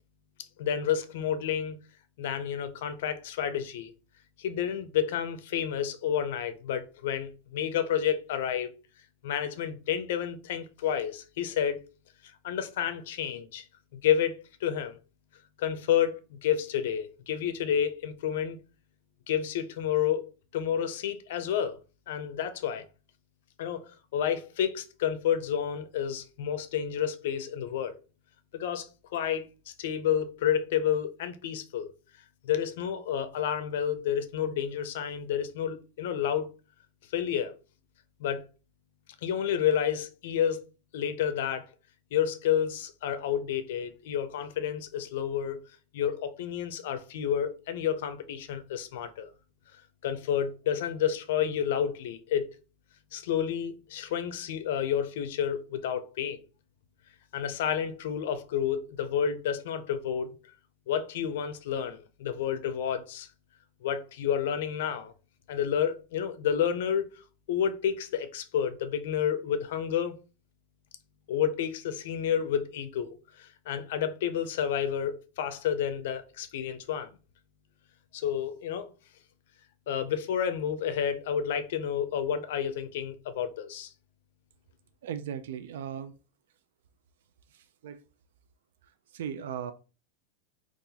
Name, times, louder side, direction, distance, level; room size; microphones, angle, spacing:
voice 1, 0.6-1.8 2.2-3.9 4.4-8.7 9.2-11.8 12.4-13.6 13.9-15.0 15.6-18.6 19.3-21.8 22.1-22.9 23.6-23.8 24.1-27.9 28.5-31.9 32.4-36.5 37.1-37.5 38.2-38.4 39.2-40.6 40.9-41.7 42.1-45.6 45.9-49.3 50.0-52.5 53.1-56.4 57.3-60.3 60.9-63.3 63.8-65.1 65.5-67.1 67.5-70.2 71.3-77.1 78.1-78.9 79.9-83.9, left 9 dB, 60° left, 0.5 m, -30 dB
voice 2, 85.0-86.1 87.5-88.0 89.1-89.7, right 8 dB, 75° right, 0.3 m, -37 dB
3.9 x 2.4 x 2.7 m
supercardioid pair, 180°, 0 cm